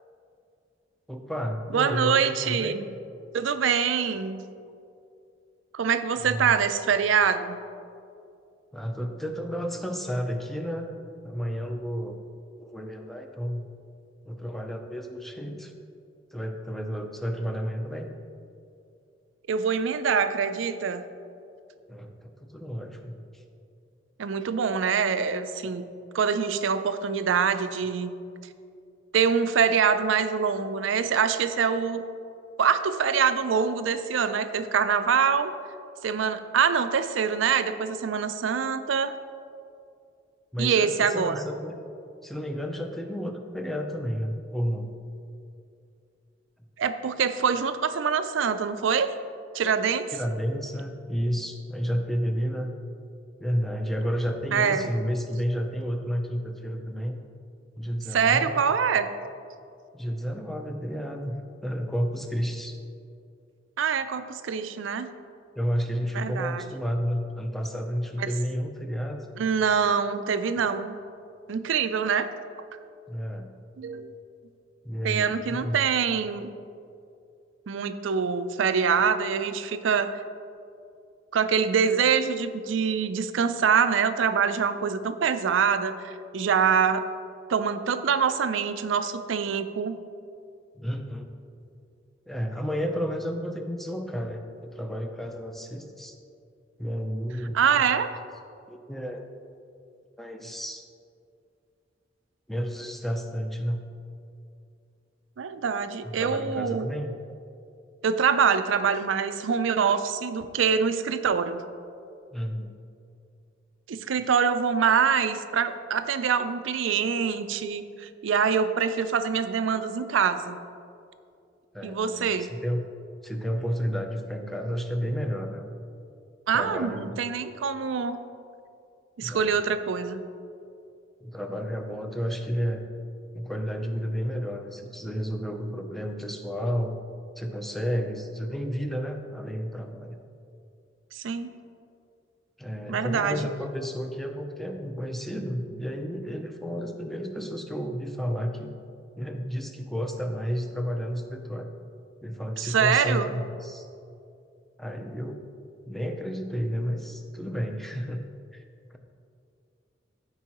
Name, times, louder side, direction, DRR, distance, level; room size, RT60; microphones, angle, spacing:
voice 1, 1.1-2.8 6.2-6.6 8.7-10.9 11.2-12.2 12.6-13.7 14.3-15.7 16.3-18.1 21.9-23.4 40.5-41.8 42.2-44.9 50.1-52.7 53.4-57.2 57.8-58.6 59.9-61.4 61.6-62.8 65.6-69.3 73.1-73.5 74.8-75.8 90.7-91.3 92.3-96.2 96.8-97.6 98.7-99.3 100.2-100.8 102.5-103.9 106.0-107.1 112.3-112.8 121.7-122.8 123.2-125.7 126.5-127.2 129.2-129.5 131.2-132.9 133.3-137.0 137.4-140.2 142.6-148.7 149.2-151.7 152.2-153.9 154.8-155.4 155.9-158.6, equal, ahead, 4 dB, 0.5 m, -31 dB
voice 2, 1.7-2.8 3.3-4.4 5.7-7.6 19.5-21.0 24.2-25.9 26.1-28.1 29.1-32.0 32.6-35.5 36.0-39.1 40.6-41.4 46.8-49.1 49.5-50.1 54.5-54.9 58.1-59.1 63.8-65.1 66.1-66.7 68.2-68.3 69.4-71.0 71.5-72.3 73.8-74.1 75.0-76.5 77.7-80.1 81.3-87.0 87.5-90.0 97.5-98.1 105.4-106.9 108.0-111.6 113.9-120.6 121.8-122.5 126.5-128.2 129.2-130.2 141.1-141.5 142.9-143.4 152.6-153.3, right 6 dB, 80° right, 11 dB, 0.4 m, -25 dB
13.5 x 4.7 x 3.0 m, 2.5 s
head